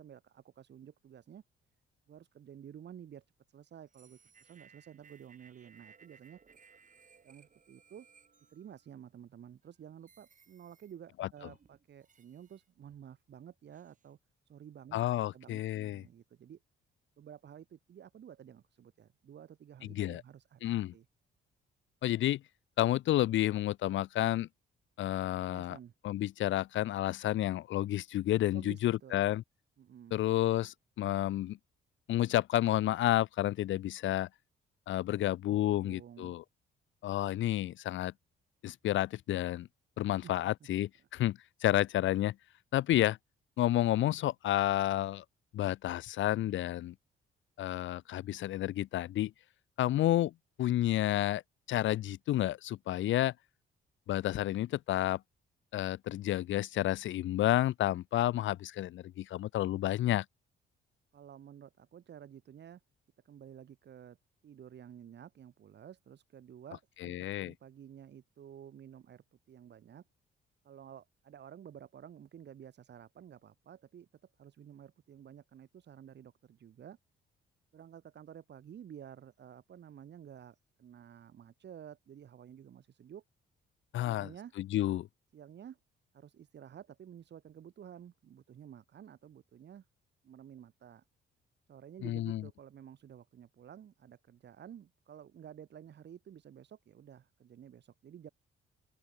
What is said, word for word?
sambil aku kasih unjuk tugasnya, gue harus kerjain di rumah nih biar cepet selesai. Kalau gue ikut kosan nggak selesai ntar gue diomelin. Nah itu biasanya yang seperti itu diterima sih sama teman-teman. Terus jangan lupa menolaknya juga Apa tuh? uh, pakai senyum terus mohon maaf banget ya atau sorry banget Oh, bisa banget nih oke. gitu. Jadi beberapa hal itu tiga apa dua tadi yang aku sebut ya? Dua atau tiga hal itu yang tiga. harus ada Mhm. sih. Oh jadi kamu tuh lebih mengutamakan, eee, Alasan. membicarakan alasan yang logis juga dan Logis jujur betul. kan, Mhm. terus mem mengucapkan mohon maaf karena tidak bisa, eee, bergabung Bergabung. gitu. Oh ini sangat inspiratif dan bermanfaat sih cara-caranya. Tapi ya, ngomong-ngomong soal batasan dan, eee, kehabisan energi tadi, kamu punya cara jitu nggak supaya batasan ini tetap, eee, terjaga secara seimbang tanpa menghabiskan energi kamu terlalu banyak? Kalau menurut aku cara jitunya kita kembali lagi ke tidur yang nyenyak, yang pules, terus kedua Oke. pagi-paginya itu minum air putih yang banyak. Kalau ada orang beberapa orang mungkin nggak biasa sarapan nggak apa-apa, tapi tetap harus minum air putih yang banyak karena itu saran dari dokter juga. Berangkat ke kantornya pagi biar, eee, apa namanya, nggak kena macet, jadi hawanya juga masih sejuk. Ah, Siangnya setuju. siangnya harus istirahat tapi menyesuaikan kebutuhan, butuhnya makan atau butuhnya meremin mata. Sorenya juga Mmm. gitu, kalau memang sudah waktunya pulang, ada kerjaan, kalau nggak deadline-nya hari itu bisa besok, ya udah kerjanya besok. Jadi ja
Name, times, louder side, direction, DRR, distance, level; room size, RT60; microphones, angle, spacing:
voice 1, 0.0-1.4 2.1-6.4 7.2-8.1 8.5-14.2 14.4-15.0 15.3-16.6 17.2-21.1 25.5-25.9 28.5-29.3 29.8-30.2 35.7-36.4 40.2-40.3 40.6-40.7 61.1-62.8 63.2-64.2 64.4-70.0 70.6-74.1 74.4-77.0 77.7-83.2 84.0-84.5 85.3-85.8 86.1-89.8 90.2-91.0 91.7-98.3, right 9 dB, 60° right, 4.5 m, -52 dB
sound 1, 3.9-9.1 9.6-9.7 10.0-11.0 11.4-13.1 13.7-14.1, right 6 dB, 40° right, 7.2 m, -63 dB
voice 2, 14.9-16.0 19.9-20.2 20.6-20.9 22.0-22.4 22.8-24.5 25.0-25.8 26.0-29.4 30.1-31.6 32.1-34.3 34.9-36.4 37.0-38.1 38.6-39.7 40.0-42.3 42.7-43.2 43.6-45.2 45.5-46.9 47.6-49.3 49.8-50.3 50.6-51.4 51.7-53.3 54.1-55.2 55.7-60.2 67.0-67.5 83.9-84.3 84.6-85.1 92.0-92.4, left 14 dB, 75° left, 0.9 m, -30 dB
open air
cardioid pair, 90°, 20 cm